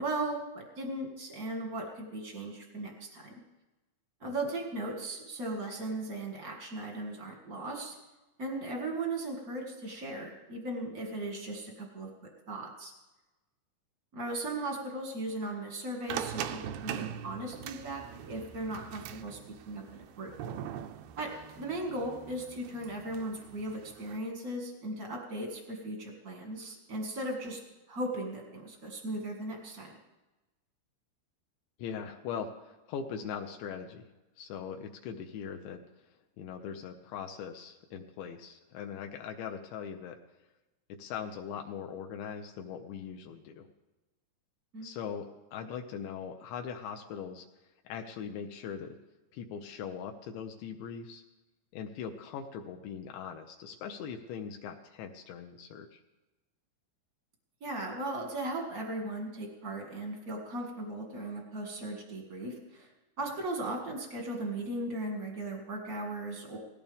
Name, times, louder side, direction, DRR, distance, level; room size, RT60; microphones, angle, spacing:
voice 1, 0.0-3.3 4.2-7.9 8.4-12.1 12.5-12.9 14.1-19.4 19.6-20.3 21.2-27.6 27.9-29.9 44.7-44.9 57.6-62.9 63.2-66.6, right 2 dB, 55° right, 0 dB, 0.9 m, -37 dB
sound 1, 16.1-24.2, right 9 dB, 90° right, 2.2 m, -42 dB
voice 2, 31.8-34.1 34.4-35.8 36.4-40.2 40.9-43.7 44.8-47.5 47.9-49.0 49.3-51.2 51.7-56.0, left 7 dB, 80° left, 4 dB, 3.0 m, -41 dB
18.5 x 16.0 x 3.5 m, 1.1 s
omnidirectional pair, 5.2 m